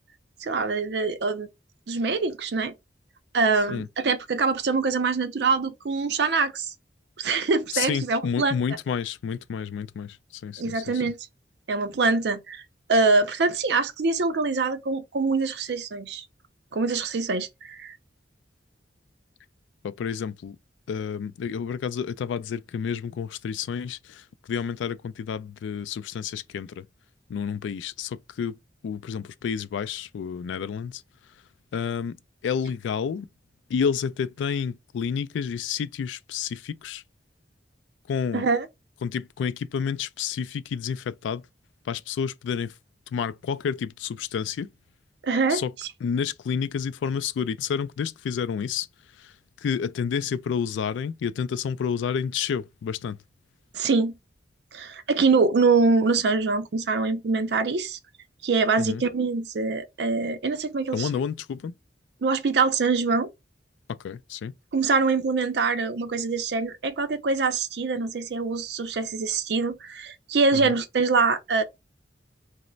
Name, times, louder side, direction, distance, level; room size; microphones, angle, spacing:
voice 1, 0.4-1.5 1.9-2.7 3.3-6.7 7.2-8.5 10.6-11.2 11.7-12.6 12.9-16.2 16.7-18.0 38.3-38.7 45.2-45.6 53.7-54.1 54.7-58.0 58.4-61.1 62.2-63.3 64.7-71.6, right 4 dB, 65° right, 0.5 m, -24 dB
voice 2, 7.7-11.0 19.8-20.6 20.9-26.9 27.3-28.6 28.8-31.0 31.7-32.2 32.4-33.3 33.7-37.0 38.1-38.5 39.0-41.4 41.9-42.7 43.1-44.7 45.5-45.7 46.0-48.9 49.2-49.3 49.6-53.2 58.8-59.0 60.9-61.7 63.9-64.5 70.5-70.7, left 7 dB, 90° left, 0.3 m, -30 dB
3.1 x 2.0 x 3.8 m
head